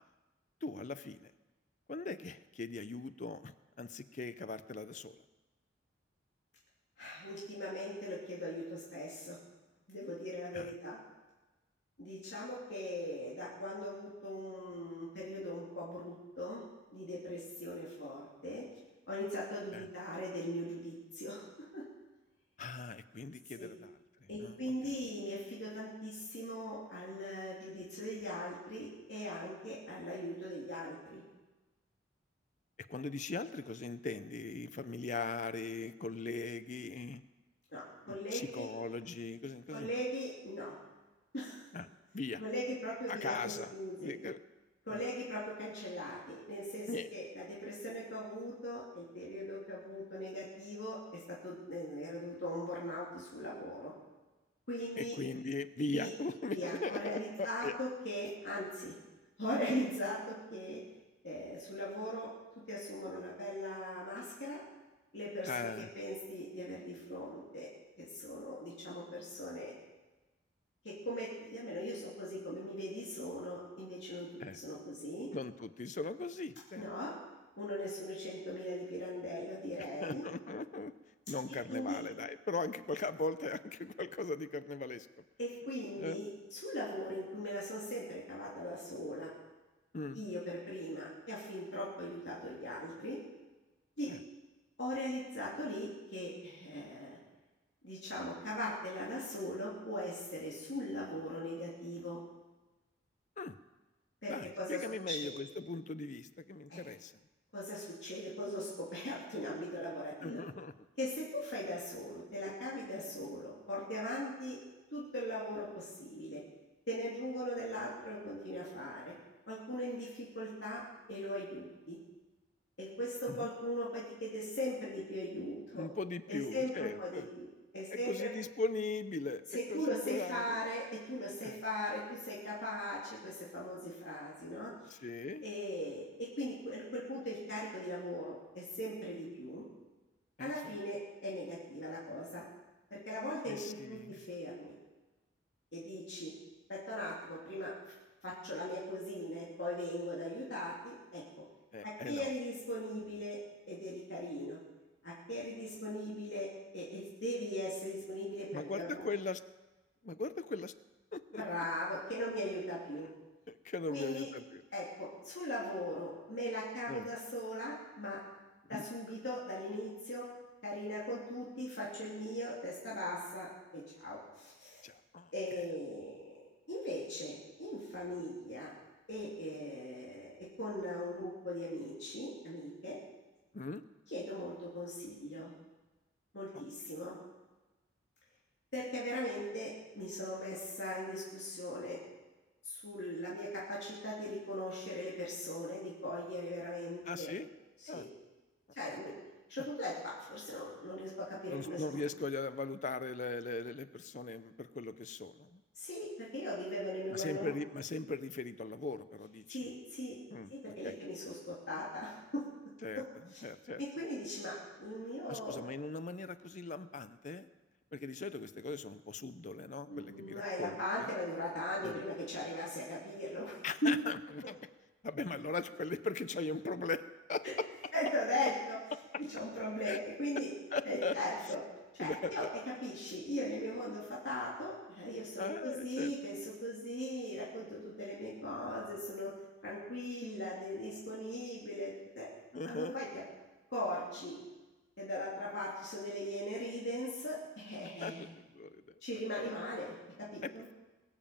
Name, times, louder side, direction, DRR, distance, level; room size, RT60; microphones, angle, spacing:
voice 1, 0.6-1.3 1.9-5.2 10.5-10.7 19.7-19.9 22.6-24.6 32.9-37.2 38.0-39.9 41.7-41.9 42.1-42.4 43.1-43.7 44.0-44.4 44.9-45.0 46.9-47.1 55.0-57.8 65.5-65.9 74.4-74.6 75.3-76.8 80.0-80.9 81.3-85.1 86.0-86.2 89.9-90.2 94.1-94.2 103.4-103.6 104.3-107.1 110.2-110.7 123.3-123.5 125.7-127.3 127.9-129.4 129.7-130.6 131.4-131.6 134.9-135.4 140.4-140.8 143.5-144.2 151.7-152.3 158.5-159.4 160.0-160.7 161.1-161.4 163.5-164.6 166.9-167.1 168.7-168.8 174.8-175.3 183.5-183.8 197.1-197.5 197.9-198.1 198.9-199.0 201.5-205.6 207.1-209.6 210.3-210.5 210.8-211.0 212.8-213.8 215.3-217.5 217.9-221.1 221.8-222.0 223.6-224.6 225.0-227.7 228.9-229.0 229.8-230.0 230.4-230.5 230.7-231.2 232.0-232.5 235.4-236.1 242.5-242.9 248.0-248.9 249.4-249.6 250.4-250.7, left 3 dB, 45° left, 14 dB, 0.6 m, -40 dB
voice 2, 7.0-9.4 9.9-11.0 12.0-16.6 16.9-18.6 19.1-21.8 23.6-23.7 24.3-31.2 37.7-37.8 38.1-38.7 39.7-40.7 41.3-41.6 42.4-44.1 44.8-53.9 54.7-55.2 55.9-56.1 56.5-58.9 59.4-60.8 61.2-62.3 62.7-64.6 65.1-67.7 68.0-69.7 70.8-74.3 74.5-75.3 76.8-77.1 77.6-80.2 81.7-82.0 85.4-89.3 90.1-93.2 94.0-94.1 94.8-97.2 97.8-102.2 104.2-105.4 106.7-106.8 107.5-110.4 111.0-114.6 114.9-116.4 116.9-119.1 119.5-120.8 121.1-122.0 122.8-125.9 126.3-127.5 127.7-128.3 129.5-134.7 135.4-139.6 140.4-142.4 142.9-144.7 145.7-146.3 146.7-147.7 148.2-151.2 151.8-153.4 153.7-154.6 155.0-159.0 161.3-163.1 163.9-164.3 164.7-168.2 168.7-170.3 170.6-174.8 175.3-176.4 176.7-178.7 179.1-183.0 184.1-185.5 186.3-187.2 188.7-192.0 192.6-197.3 197.9-198.0 198.8-199.2 199.5-202.0 205.7-207.5 209.5-210.2 210.5-212.4 212.9-213.0 213.3-213.4 213.8-215.6 219.9-223.5 223.8-223.9 227.4-227.5 227.9-228.8 229.2-230.5 230.8-231.6 231.9-232.4 232.8-239.3 239.6-242.3 242.6-243.2 243.7-244.4 245.0-248.3 249.0-250.7, left 1 dB, 75° left, -7 dB, 3.3 m, -40 dB
22.0 x 7.5 x 7.1 m, 1.1 s
head